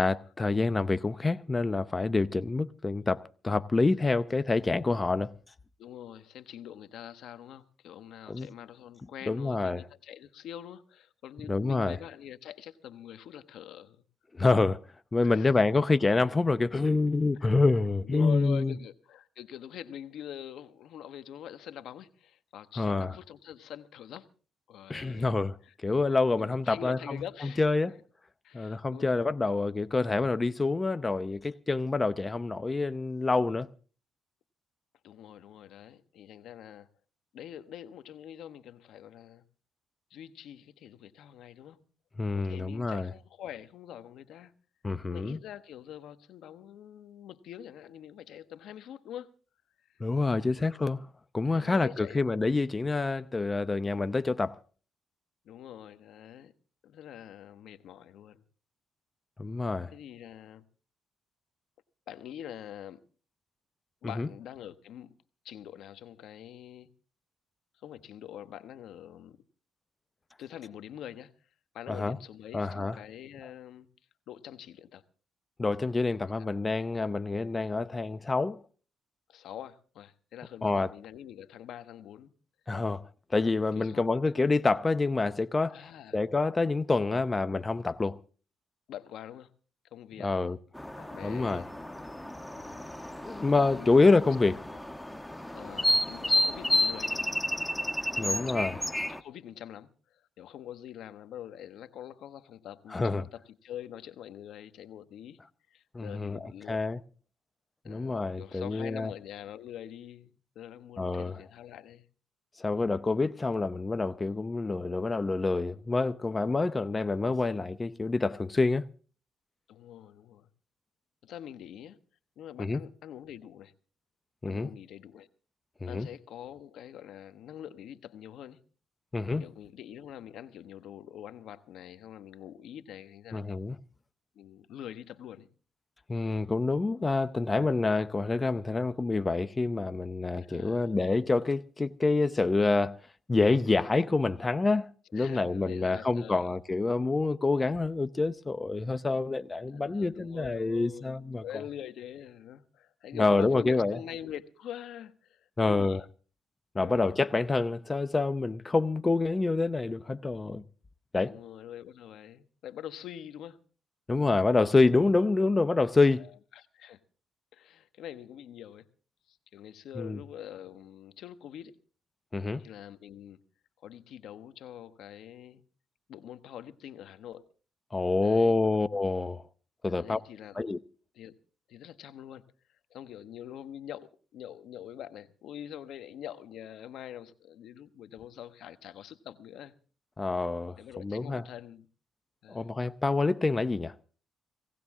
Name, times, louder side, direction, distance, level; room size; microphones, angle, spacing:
voice 1, 0.0-5.3 8.3-8.5 9.3-9.9 11.5-12.0 14.3-14.8 15.1-18.7 22.8-23.2 24.9-25.6 25.8-27.2 27.6-27.9 28.5-33.7 42.2-43.1 44.8-45.4 50.0-51.1 51.3-54.5 59.4-59.9 64.2-64.3 71.9-72.2 72.5-73.0 75.6-78.6 80.6-80.9 82.7-83.0 83.3-88.2 90.2-90.6 91.2-91.6 93.2-94.6 98.2-98.8 102.9-103.3 105.9-106.4 106.7-107.0 107.9-109.1 111.0-111.4 112.6-118.9 122.6-122.8 124.4-124.7 125.8-126.1 129.1-129.4 133.3-133.8 136.1-143.0 143.3-151.4 153.1-154.0 155.6-156.0 156.7-160.6 161.1-161.4 164.1-166.3 170.0-170.2 172.3-172.6 177.9-179.4 179.8-180.2 180.6-180.8 190.2-191.4 192.5-193.9, left 3 dB, 25° left, 0.6 m, -27 dB
voice 2, 5.8-14.0 15.2-15.6 17.4-17.6 18.0-24.3 24.7-25.3 25.6-25.7 26.4-27.7 28.4-29.2 35.0-36.9 37.3-39.4 40.1-41.8 42.3-44.5 45.1-49.3 49.8-50.0 50.2-50.6 51.4-52.2 55.4-56.5 56.8-58.4 59.9-60.6 62.1-63.0 64.0-65.1 65.4-66.9 67.8-69.4 70.4-71.3 71.7-73.9 74.3-75.0 76.1-76.5 79.3-82.3 83.8-84.0 85.7-86.2 88.9-89.5 89.9-90.6 91.0-91.7 92.5-92.9 93.7-94.1 95.5-97.3 98.1-105.4 105.7-106.8 107.8-112.0 119.7-120.5 121.2-122.0 122.4-123.7 124.4-125.3 125.9-128.6 129.4-133.6 134.3-135.5 140.4-140.9 145.1-146.5 149.7-156.0 156.8-157.2 161.3-163.6 166.2-167.0 167.5-168.9 169.3-171.8 172.6-173.4 173.8-175.6 176.1-177.5 178.2-178.6 179.9-180.6 181.1-181.3 181.7-189.7 190.8-191.9 192.4-192.7, left 10 dB, 80° left, 1.1 m, -45 dB
sound 1, 90.7-99.2, left 1 dB, 5° left, 1.1 m, -31 dB
18.5 x 17.0 x 3.7 m
cardioid pair, 90°, 0 cm